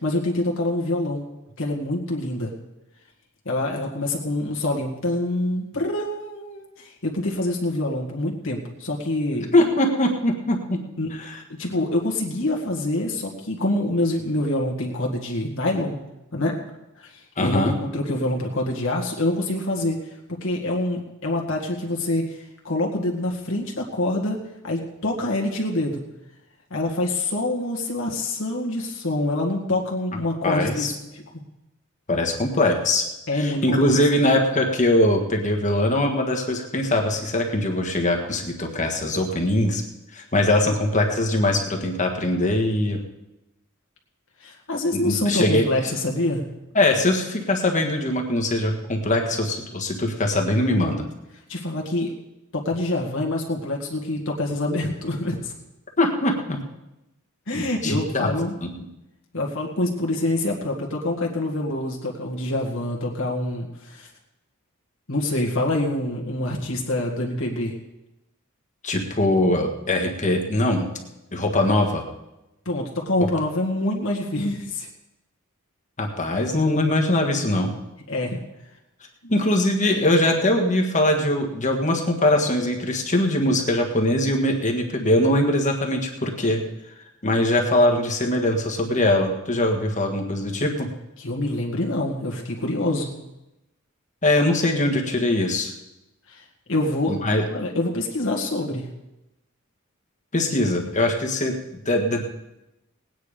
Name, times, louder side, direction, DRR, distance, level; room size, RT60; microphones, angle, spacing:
voice 1, 0.0-1.2 1.6-2.5 3.5-9.5 11.0-11.1 11.6-16.0 16.3-16.5 17.0-20.0 20.4-24.4 24.6-26.0 26.7-30.8 31.1-31.2 33.3-34.0 44.4-46.4 51.5-52.1 52.5-55.5 57.5-58.5 59.3-64.1 65.1-67.7 72.7-74.9 78.1-78.4 91.2-93.1 96.3-97.1 97.5-98.9, left 1 dB, 65° left, -1 dB, 1.9 m, -26 dB
voice 2, 9.5-10.8 11.1-11.4 17.4-17.7 30.4-30.9 32.1-33.1 33.3-39.8 40.1-43.0 44.9-45.9 46.7-51.0 56.0-56.6 57.5-58.3 58.8-58.9 68.8-70.9 71.3-72.0 76.0-77.7 79.3-86.6 87.2-90.9 94.2-95.7 97.1-97.4 100.3-102.2, left 1 dB, 35° left, 3 dB, 1.6 m, -22 dB
18.5 x 9.4 x 5.1 m, 0.95 s
head